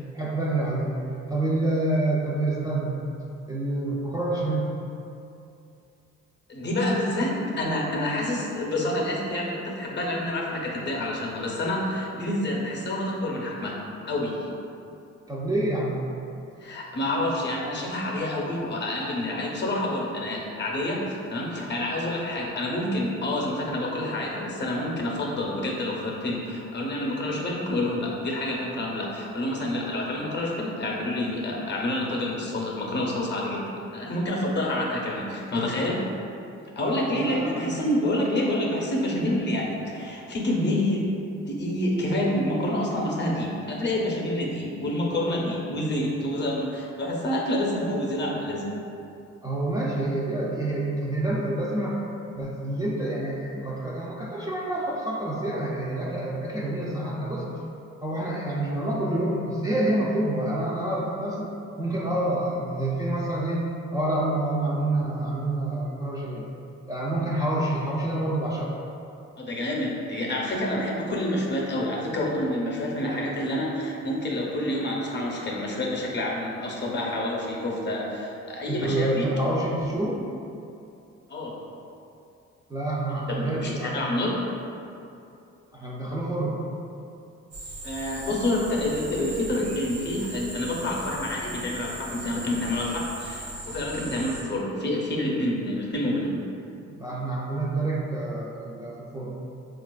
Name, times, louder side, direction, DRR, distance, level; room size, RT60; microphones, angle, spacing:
voice 1, 0.1-1.0 1.3-3.0 3.5-4.7 15.3-16.0 37.1-37.8 49.4-52.0 52.4-57.4 58.0-61.5 61.8-63.6 63.9-66.5 66.9-68.7 78.7-80.2 82.7-84.1 85.7-86.6 96.8-99.4, right 1 dB, 15° right, -7 dB, 0.4 m, -27 dB
voice 2, 6.5-13.8 14.1-14.5 16.6-36.1 36.8-41.0 41.5-48.7 69.4-79.2 81.3-81.5 83.3-84.3 87.8-96.4, left 1 dB, 35° left, -2 dB, 0.6 m, -28 dB
sound 1, 87.5-94.4, right 2 dB, 55° right, 0.7 m, -38 dB
4.1 x 2.4 x 2.2 m, 2.7 s
cardioid pair, 90°, 30 cm